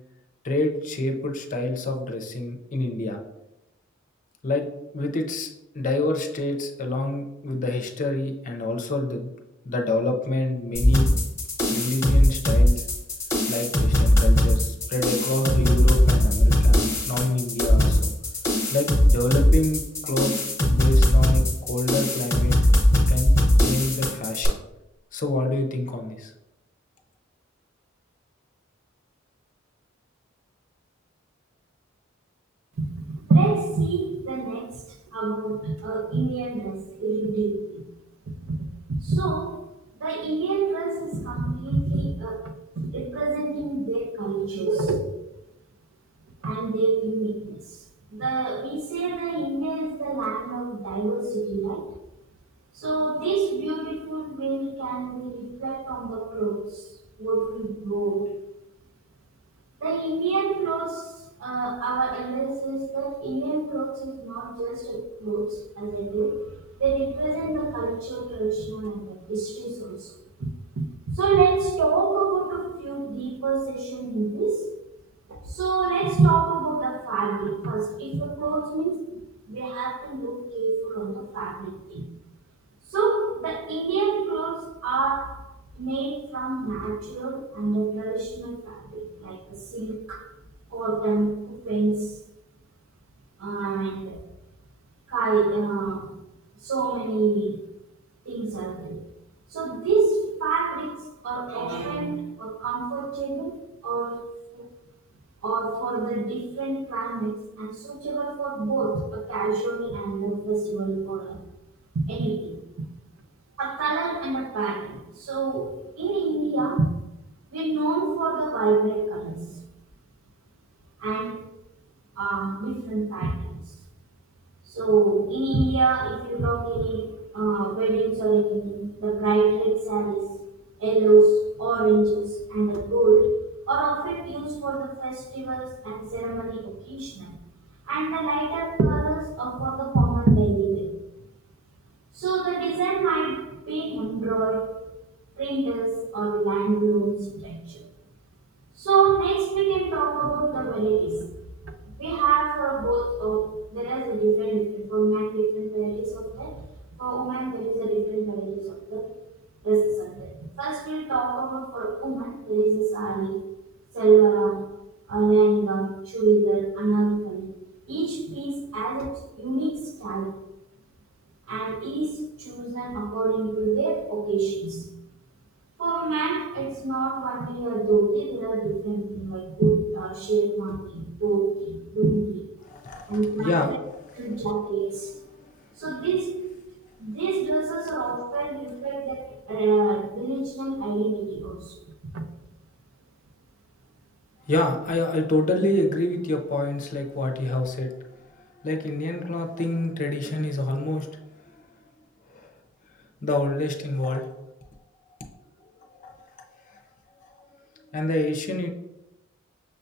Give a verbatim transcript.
trade shaped styles of dressing in India. Like with its diverse states, along with the history and also the, the development, many Indian styles like Western cultures spread across Europe and America, now in India also. Like developing clothes based on colder climate can change the fashion. So, what do you think on this? Let's see the next about uh, Indian dress in deeply. So, the Indian dress is completely uh, representing their cultures and their uniqueness. The we say that India is the land of diversity, right? So this beautiful way can we reflect on the clothes what we wore. The Indian clothes, uh, our elders says that Indian clothes is not just a clothes as I did. They represent the culture, tradition, and the histories also. So let's talk about a few deeper session in this. So let's talk about the fabric first. If the clothes means we have to look careful on the fabric thing. So the Indian clothes are made from natural and the traditional fabric like the silk, cotton, coupons, and kai, uh, so many things are there. So these fabrics are often uh, comfortable or or for the different climates and suitable for both a casual and a festival or a anything. A color and a pattern. So in India, we're known for the vibrant colors and um, different patterns. So in India, if you talk any uh, weddings or anything, the bright red sarees, yellows, oranges, and the gold are often used for the festivals and ceremony occasion, and the lighter colors are for the common daily wear. So the design might be embroidered, printers, or land bloom structure. So next we can talk about the varieties. We have uh, both. Oh, there is a different different for men different varieties of that. For women there is a different varieties of the dresses are there. First we'll talk about for women there is a sari, salwara, a lehenga, churidar, anarkali. Each piece has its unique style and is chosen according to their occasions. For men, it's not only a dhoti, there are different things like kurta, sherwani, dhoti, lungi, and Yeah, different jackets. So these these dresses are often reflect the uh, regional identity also. yeah, I, I totally agree with your points, like what you have said. Like Indian clothing tradition is almost the oldest in world, and the Asian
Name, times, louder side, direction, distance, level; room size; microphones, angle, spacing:
voice 1, 0.4-3.2 4.4-4.7 4.9-9.3 9.6-11.1 11.7-12.8 13.5-18.1 18.7-20.3 20.7-22.6 23.1-23.3 23.6-24.6 25.1-26.3 182.7-184.5 194.5-197.9 198.6-201.2 201.5-201.6 202.3-202.5 203.2-204.3 206.0-206.3 206.7-206.8 207.9-208.7, left 2 dB, 40° left, 0.5 m, -27 dB
sound 1, 10.7-24.5, left 1 dB, 15° left, 0.8 m, -20 dB
voice 2, 32.8-34.8 35.1-37.9 38.5-38.6 38.9-39.7 40.0-45.0 46.4-47.6 48.1-52.0 52.8-56.8 57.2-58.4 59.8-70.5 70.8-74.8 75.3-79.2 79.5-82.1 82.9-90.3 90.7-92.2 93.4-94.2 95.1-96.2 96.6-97.6 98.3-99.0 99.5-104.7 105.4-111.5 111.9-112.6 113.6-117.0 117.5-119.6 121.0-121.5 122.2-123.7 124.7-130.4 130.8-137.4 137.9-141.1 142.2-144.9 145.4-147.9 148.8-151.4 151.6-151.7 152.0-156.6 157.0-159.1 159.6-163.4 163.9-164.8 165.1-167.5 167.9-170.4 171.5-174.9 175.8-182.5 183.1-183.8 184.2-185.2 185.8-186.7 187.0-191.8 192.1-192.3, right 4 dB, 85° right, 0.5 m, -26 dB
6.4 x 2.2 x 2.6 m
head